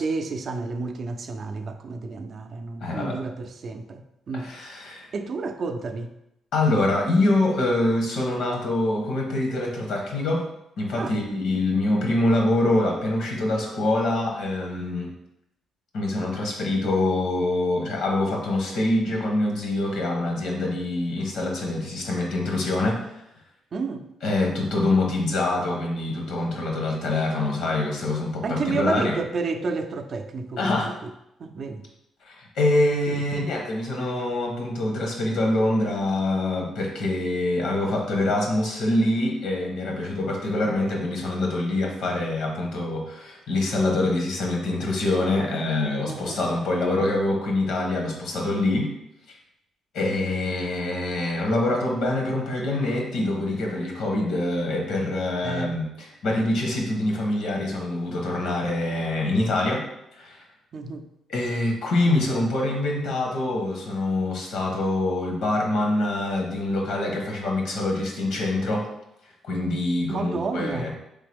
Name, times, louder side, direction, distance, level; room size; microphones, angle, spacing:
voice 1, 0.0-4.5 5.1-6.1 11.0-11.2 23.7-24.1 28.4-31.1 31.4-31.8 33.1-33.2 46.1-46.5 55.4-55.8 60.7-61.1 70.1-70.9, right 4 dB, 50° right, 0.4 m, -31 dB
voice 2, 2.8-3.2 4.3-5.1 6.5-10.5 10.8-15.1 15.9-23.1 24.2-29.1 30.6-30.9 32.2-48.9 49.9-59.8 60.2-60.4 61.3-68.9 69.4-70.9, left 2 dB, 80° left, 1.2 m, -25 dB
3.8 x 3.5 x 3.4 m
cardioid pair, 90°, 0 cm